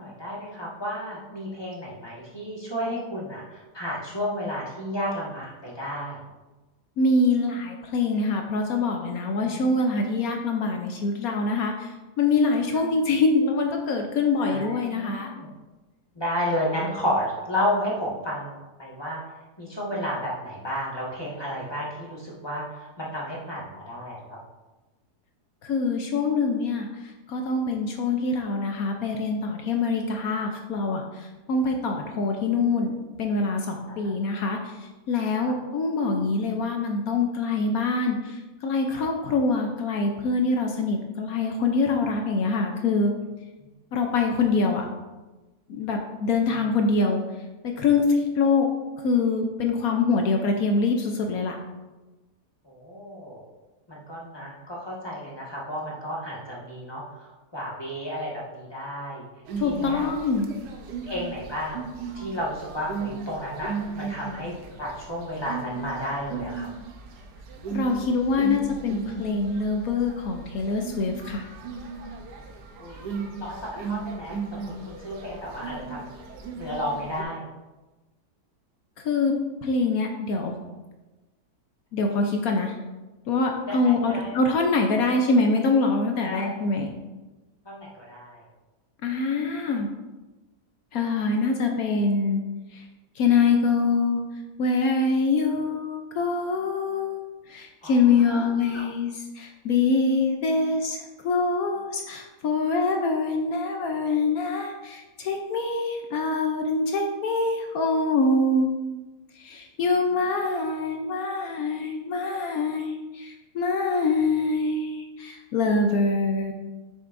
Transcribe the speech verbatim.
หน่อยได้ไหมครับว่ามีเพลงไหนไหมที่ช่วยให้คุณน่ะผ่านช่วงเวลาที่ยากลำบากไปได้มีหลายเพลงเลยค่ะเพราะจะบอกเลยนะว่าช่วงเวลาที่ยากลำบากในชีวิตเรานะคะมันมีหลายช่วงจริงๆแล้วมันก็เกิดขึ้นบ่อยด้วยอานะคะได้เลยงั้นขอเล่าให้ผมฟังหน่อยว่ามีช่วงเวลาแบบไหนบ้างแล้วเพลงอะไรบ้างที่รู้สึกว่ามันทำให้ผ่านมาได้อะครับคือช่วงหนึ่งเนี่ยก็ต้องเป็นช่วงที่เรานะคะไปเรียนต่อที่อเมริกาคือเราอะต้องไปต่อโทที่นู่นเป็นเวลาสองปีนะคะแล้วต้องบอกอย่างงี้เลยว่ามันต้องไกลบ้านไกลครอบครัวไกลเพื่อนที่เราสนิทไกลคนที่เรารักอย่างเงี้ยค่ะคือเราไปคนเดียวอะแบบเดินทางคนเดียวไปครึ่งซีกโลกคือเป็นความหัวเดียวกระเทียมรีบสุดๆเลยล่ะ โอ้มันก็นะก็เข้าใจเลยนะครับว่ามันก็อาจจะมีเนาะหวาเหวอะไรแบบนี้ได้ทีถูกต้อเนี้ยง เพลงไหนบ้างที่เรารู้สึกว่าเฮ้ยตรงนั้นน่ะมันทำให้ผ่านช่วงเวลานั้นมาได้เลยอะครับเราคิดว่าน่าจะเป็นเพลง "Lover" ของ Taylor Swift ค่ะ อุ๊ยร้องสักท่อนได้ไหมแต่คุ้นๆชื่อเพลงแต่ว่าอาจจะจำเนื้อร้องไม่ได้คือเพลงเนี้ยเดี๋ยวเดี๋ยวขอคิดก่อนนะว่าเอาได้เอาได้เอาท่อนไหนก็ได้ใช่ไหมไม่ต้องร้องตั้งแต่ได้แรกใช่ไหมท่อนไหนก็ได้อาเอ่อน่าจะเป็น Can I go where you go? อ๋อ Can we always be this close forever and ever and I take me out and take me home. You're mine, mine, mine, mine lover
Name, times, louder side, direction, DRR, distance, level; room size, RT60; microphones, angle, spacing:
voice 1, 0.0-6.2 9.5-10.0 12.7-12.9 14.4-15.5 16.1-19.2 19.6-24.2 31.7-31.8 33.9-34.1 35.4-35.5 52.6-53.4 53.9-59.3 59.6-60.1 61.0-61.8 62.1-66.7 72.8-76.1 76.6-77.4 83.7-84.3 86.2-86.6 87.6-88.4 97.8-98.9, equal, 15° left, -5 dB, 1.5 m, -32 dB
voice 2, 7.0-11.9 12.2-15.3 25.6-26.9 27.3-32.9 33.2-34.6 35.1-43.1 43.9-44.8 45.7-47.2 47.8-48.7 49.0-51.6 59.6-60.5 67.7-71.5 79.0-79.3 79.6-80.5 81.9-82.7 83.3-86.9 89.0-89.9 90.9-92.4 92.7-92.8 93.2-94.2 94.6-97.2 97.5-109.0 109.4-116.5, left 3 dB, 70° left, 3 dB, 1.1 m, -24 dB
sound 1, 59.5-77.2, right 5 dB, 85° right, 1.3 m, -36 dB
8.0 x 6.6 x 2.6 m, 1.1 s
omnidirectional pair, 1.7 m